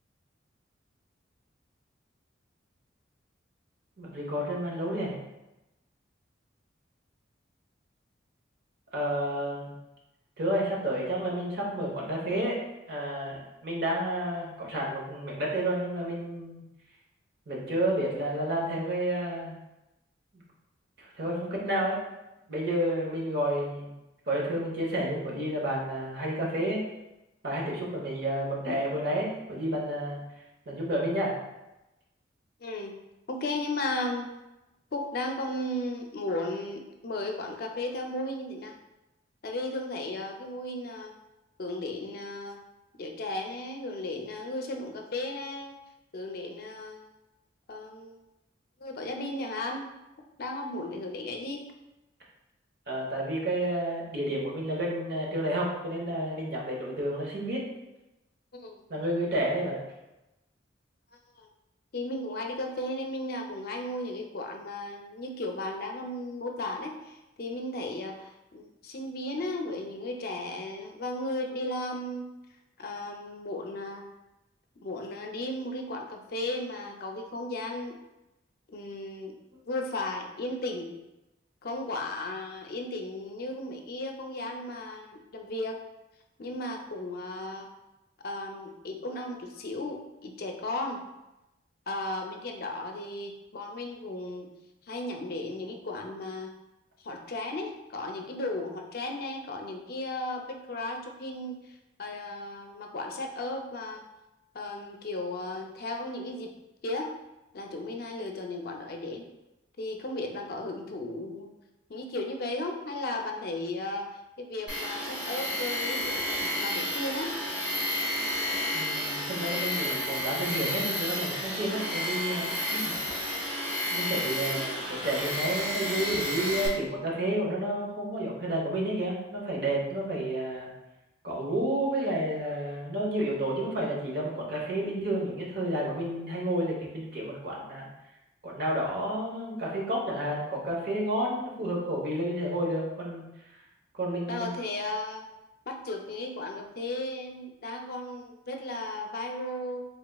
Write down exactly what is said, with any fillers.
Bật record trên mình luôn đi. Ờ, Thưa anh, sắp tới chắc là mình sắp mở quán cà phê ấy. À, mình đang à, có sẵn một miếng đất đây rồi, nhưng mà mình vẫn chưa biết là, là làm theo cái à, theo cái phong cách nào ấy. Bây giờ mình gọi gọi thường mình chia sẻ với có gì là bạn à, hay đi cà phê ấy. Bạn hay tiếp xúc với mấy à, bạn trẻ vừa nãy có gì bạn à, bạn giúp đỡ mình nha. Ừ. Ok, nhưng mà Phúc đang còn muốn mở cái quán cà phê theo mô hình thế nào? Tại vì tôi thấy ờ, cái mô hình ờ, hướng đến ờ, giới trẻ này, hướng đến ờ, người sử dụng cà phê này, hướng đến ờ, ờ, người có gia đình chẳng hạn. Phúc đang còn muốn để hướng đến cái gì? À, tại vì cái à, địa điểm của mình là gần à, trường đại học, cho nên là mình nhắm đến đối tượng là sinh viên, Ừ. là người, người trẻ đấy mà. Thì mình cũng hay đi cà phê nên mình là cũng hay ngồi những cái quán mà như kiểu bạn đang còn mô tả đấy, thì mình thấy ờ, sinh viên á, với những người trẻ và người đi làm à, muốn à, muốn à, đi một cái quán cà phê mà có cái không gian ừm, vừa phải yên tĩnh, không quá yên tĩnh như mấy cái không gian mà làm việc, nhưng mà cũng à, à, ít ồn ào một chút xíu, ít trẻ con. À, bên cạnh đó thì bọn mình cũng hay nhắm đến những cái quán mà hot trend ấy, có những cái đồ hot trend này, có những cái uh, background chụp hình ờ, mà quán set up và ờ, kiểu uh, theo những cái dịp kia là chúng mình hay lựa chọn những quán đó để đến. Thì không biết bạn có hứng thú những cái kiểu như vậy không, hay là bạn thấy ờ, cái việc mà set up rồi cái việc mà để tiền á. Ừm, hôm nay mình cũng cũng đã tìm hiểu hết những cái này thông tin đó, tại vì mình thấy à, cái trẻ hiện nay nó vui vui kiểu quán cà phê của nó nó không có giống thời đại của mình ấy kìa, nó phải đẹp, nó phải à, có gu, với lại là nó nhiều yếu tố chứ không phải là chỉ là một quán cà phê bình thường. Những cái thời đại của mình hay ngồi là cái mình kiểu một quán à, quán nào đó cà phê cốc chẳng hạn, có cà phê ngon nó phù hợp khẩu vị là mình sẽ ngồi được. Còn còn Ờ, mình thì ờ, bắt chước những cái quán cà phê đang còn rất là viral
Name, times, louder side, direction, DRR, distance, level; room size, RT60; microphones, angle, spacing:
voice 1, 4.0-5.2 8.9-9.7 10.4-12.6 12.9-16.6 17.5-19.5 21.0-22.0 22.5-23.9 24.3-26.8 27.4-30.2 30.7-31.4 52.9-57.7 58.9-59.8 79.5-79.6 118.7-122.9 123.9-130.7 131.2-137.9 138.4-143.2 143.9-144.5, right 1 dB, 55° right, -3 dB, 1.0 m, -30 dB
voice 2, 32.6-33.0 33.3-34.3 34.9-38.7 39.4-41.1 41.6-42.6 43.0-45.8 46.1-47.1 47.7-48.2 48.8-49.9 50.4-51.7 58.5-58.8 61.4-61.5 61.9-72.3 72.8-74.0 74.8-78.0 78.7-79.3 79.7-81.0 81.6-85.8 86.4-87.7 88.2-91.0 91.9-94.5 94.9-96.5 97.0-104.0 104.5-106.5 106.8-107.1 107.5-109.3 109.8-111.5 111.9-117.4 132.0-132.2 144.3-145.2 145.7-149.9, left 2 dB, 55° left, 3 dB, 0.5 m, -35 dB
Tools, 114.7-126.7, left 1 dB, 5° right, 1.2 m, -31 dB
3.9 x 3.5 x 2.3 m, 0.96 s
head